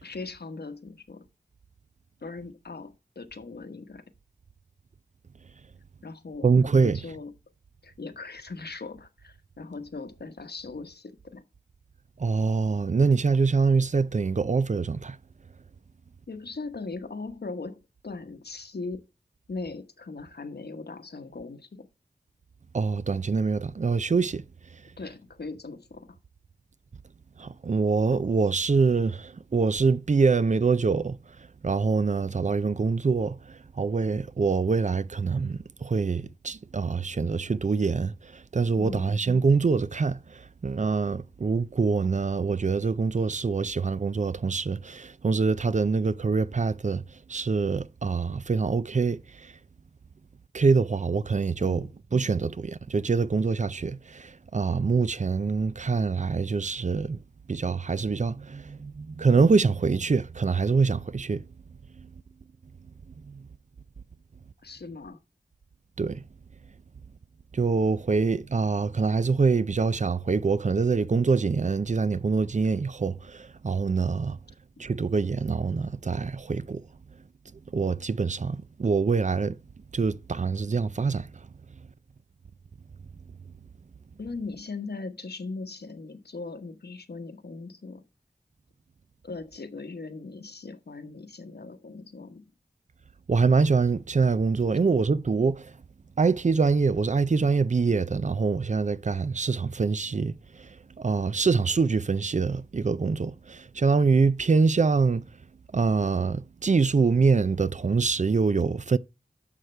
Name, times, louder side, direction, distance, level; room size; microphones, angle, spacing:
voice 1, 0.0-1.3 2.2-4.0 6.0-6.5 6.8-7.3 7.8-11.4 16.3-19.1 19.5-21.9 25.0-26.2 38.8-39.1 51.6-51.9 64.6-65.2 84.2-88.0 89.2-92.5, left 3 dB, 80° left, 1.1 m, -39 dB
voice 2, 6.4-7.0 12.2-15.2 22.7-24.4 27.4-31.2 31.6-47.0 47.3-49.5 50.5-51.9 52.1-57.2 57.5-61.5 62.0-62.1 63.2-63.4 66.0-66.2 67.5-74.4 74.8-76.8 77.7-79.6 79.9-81.3 93.3-95.7 96.2-105.2 105.7-109.0, right 4 dB, 45° right, 0.4 m, -25 dB
11.0 x 6.6 x 3.3 m
wide cardioid pair, 65°, 17 cm